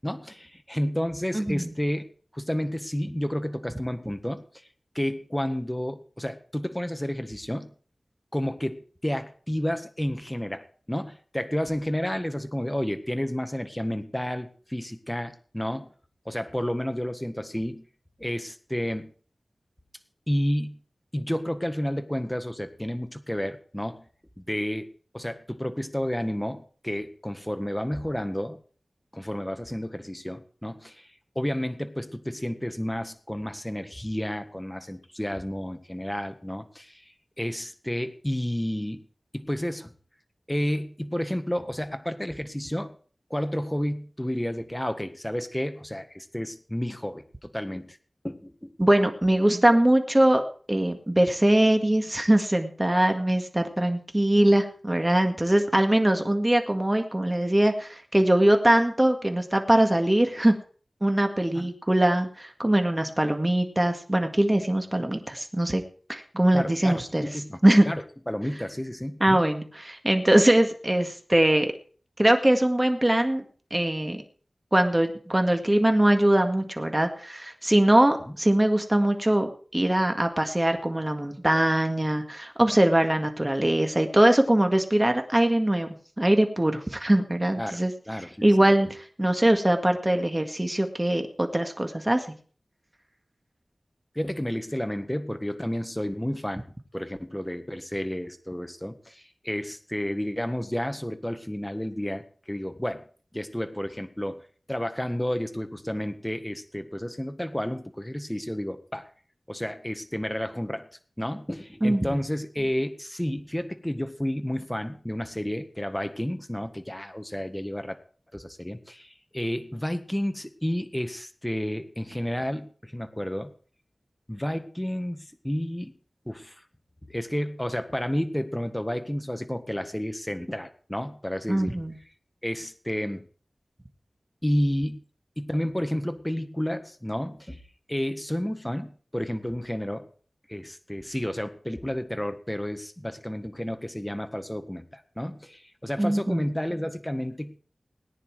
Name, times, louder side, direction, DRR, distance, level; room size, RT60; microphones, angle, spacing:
voice 1, 0.0-2.0 2.3-4.4 4.9-7.7 8.3-15.9 16.2-17.9 18.2-19.1 20.3-20.8 21.1-24.1 24.4-24.9 25.1-28.6 29.1-39.0 39.3-39.9 40.5-42.9 43.3-48.0 48.2-48.7 61.5-61.7 66.5-67.6 67.8-69.4 87.6-87.8 88.1-88.3 94.1-96.6 96.9-103.0 103.3-104.4 104.7-109.1 109.5-110.9 111.2-118.0 118.3-123.5 124.3-125.9 126.2-126.6 127.1-131.8 132.4-133.2 134.4-135.0 135.4-137.6 137.9-140.1 140.5-147.6, equal, 10° left, 8 dB, 1.6 m, -31 dB
voice 2, 1.3-1.7 48.8-50.4 50.7-60.5 61.0-65.8 66.1-67.2 67.6-67.9 69.2-71.7 72.2-73.4 73.7-74.2 74.7-85.9 86.2-87.9 88.4-92.3 111.8-112.2 131.5-131.9 146.0-146.5, right 1 dB, 20° right, 5 dB, 1.9 m, -22 dB
18.5 x 9.9 x 4.9 m, 0.43 s
wide cardioid pair, 60°, 0 cm